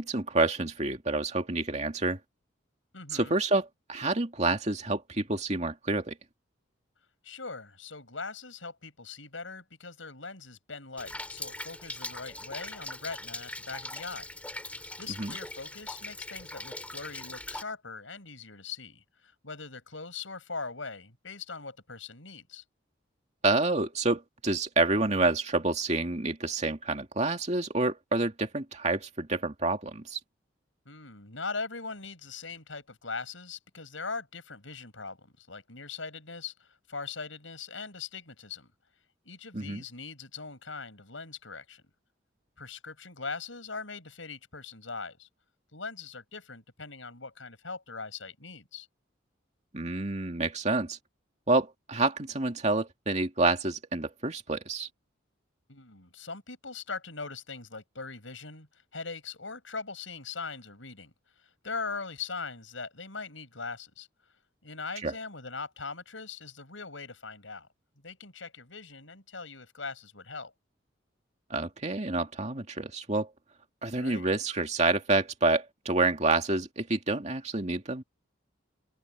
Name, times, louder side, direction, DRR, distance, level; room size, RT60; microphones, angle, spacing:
voice 1, 0.0-2.2 3.1-6.2 15.2-15.4 23.4-30.2 39.5-39.8 49.7-51.0 51.5-54.9 65.0-65.1 71.5-73.3 73.8-78.0, right 2 dB, 35° right, 2.4 m, -28 dB
voice 2, 2.9-3.4 7.2-14.3 14.6-14.7 15.0-22.6 30.8-38.7 39.2-41.8 42.6-45.3 45.7-48.9 55.7-61.1 61.4-64.1 64.6-67.7 68.0-70.5 74.0-74.3, left 4 dB, 80° left, 6.4 m, -41 dB
Rain, 11.0-17.6, left 2 dB, 5° left, 4.1 m, -41 dB
open air
head